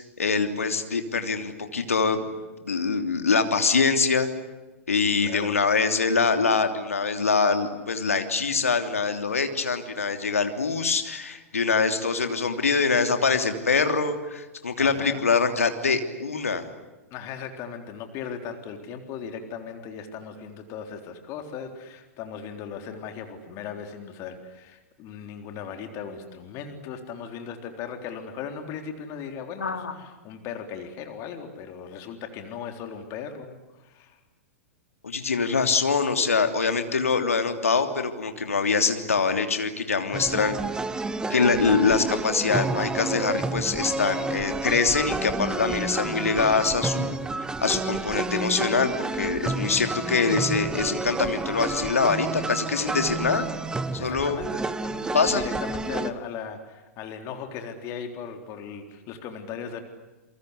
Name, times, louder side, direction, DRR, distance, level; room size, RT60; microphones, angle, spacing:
voice 1, 0.2-2.2 2.6-4.3 4.9-16.6 29.6-29.9 35.0-40.5 41.3-53.5 53.9-54.4 55.1-55.4, left 4 dB, 80° left, 7 dB, 3.1 m, -24 dB
voice 2, 4.9-5.5 14.8-15.2 17.1-34.2 54.0-59.8, left 7 dB, 40° left, 6 dB, 3.9 m, -38 dB
sound 1, 40.1-56.1, right 3 dB, 10° right, 1.2 m, -30 dB
29.0 x 23.5 x 8.3 m, 1.1 s
figure-of-eight pair, 100°, 8 cm